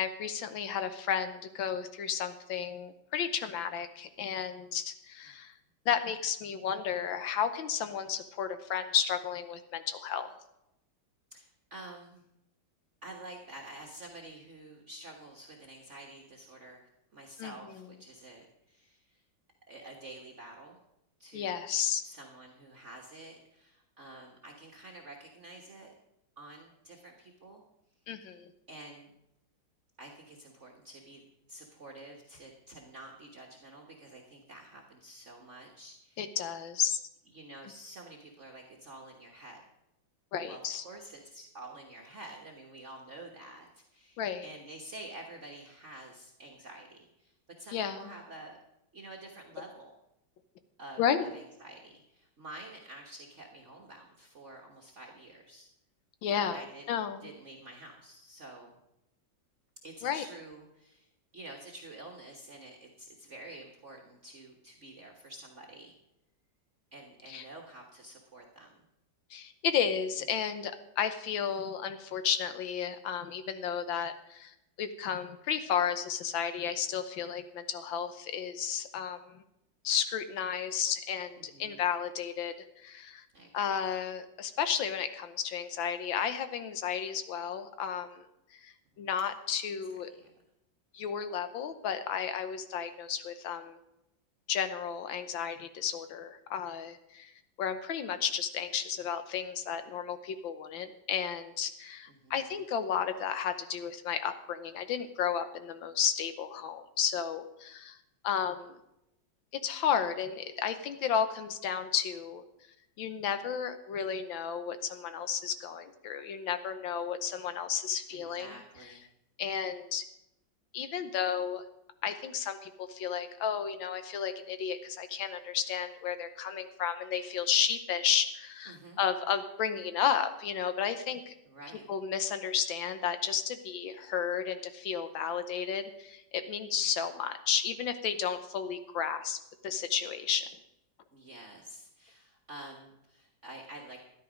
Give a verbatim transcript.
I recently had a friend go through something pretty traumatic, and that makes me wonder, how can someone support a friend struggling with mental health? I like that. As somebody who struggles with an anxiety disorder myself, Hmm. which is a a daily battle to Yes. someone who has it, um, I can kind of recognize it on different people, Hmm. and I think it's important to be supportive, to to not be judgmental because I think that happens so much. It does. You know, so many people are like, it's all in your head. Well, of Right. course, it's all in your head. I mean, we all know that. Right. And they say everybody has anxiety, but some people Yeah. have a, you know, a different level of of Right. anxiety. Mine actually kept me homebound for almost five years where I Yeah. didn't No. didn't leave my house. So, it's a Right. true, you know, it's a true illness, and it, it's it's very important to to be there for somebody and and know how to support them. It is. And I feel, unfortunately, um, even though that we've come pretty far as a society, I still feel like mental health is um, scrutinized and Mhm. invalidated, I agree. uh, especially when it comes to anxiety. I have anxiety as well, um, not to Sorry to hear that. your level, but I, I was diagnosed with um, general anxiety disorder, uh, where I'm pretty much just anxious about things that normal people wouldn't. And I Mhm. think a lot of that had to do with my upbringing. I didn't grow up in the most stable home. So um, it's hard. And it, I think it all comes down to, you never really know what someone else is going through. You never know what someone else is feeling. Exactly. And even though I think some people feel like, oh, you know, I feel like an idiot because I can't understand where they're coming from, and they feel sheepish Mhm. of of bringing it up, you know, but I think Right. people misunderstand that just to be heard and to feel validated, it means so much, even if they don't fully grasp the situation. Yes. Um, I I like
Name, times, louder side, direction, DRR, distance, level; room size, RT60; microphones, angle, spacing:
voice 1, 0.0-5.5 5.8-10.3 17.4-17.8 21.3-22.0 28.1-28.5 36.2-37.0 40.3-40.8 44.2-44.5 47.7-48.1 51.0-51.3 56.2-56.6 56.9-57.2 60.0-60.2 67.3-67.4 69.3-79.4 79.8-82.5 82.8-83.2 83.5-88.3 88.6-90.1 90.9-93.8 94.5-97.3 97.6-108.0 108.2-108.8 109.6-112.4 113.0-118.5 119.4-120.0 120.7-121.6 122.0-131.3 131.9-140.5, left 8 dB, 90° left, 10 dB, 1.7 m, -33 dB
voice 2, 11.3-12.2 13.0-19.2 19.7-20.8 21.2-21.6 22.0-25.9 26.4-27.6 28.2-28.4 28.7-29.1 30.0-36.3 37.3-39.6 40.4-47.3 47.6-48.6 48.9-49.9 50.8-55.7 56.5-58.8 59.8-65.9 66.9-68.8 70.3-70.5 81.4-81.8 83.3-83.8 88.9-89.1 90.1-90.3 102.1-102.5 118.1-119.1 128.7-129.0 131.4-131.9 141.1-144.0, right 1 dB, 40° right, 0 dB, 1.5 m, -49 dB
13.0 x 10.5 x 5.1 m, 0.84 s
omnidirectional pair, 2.1 m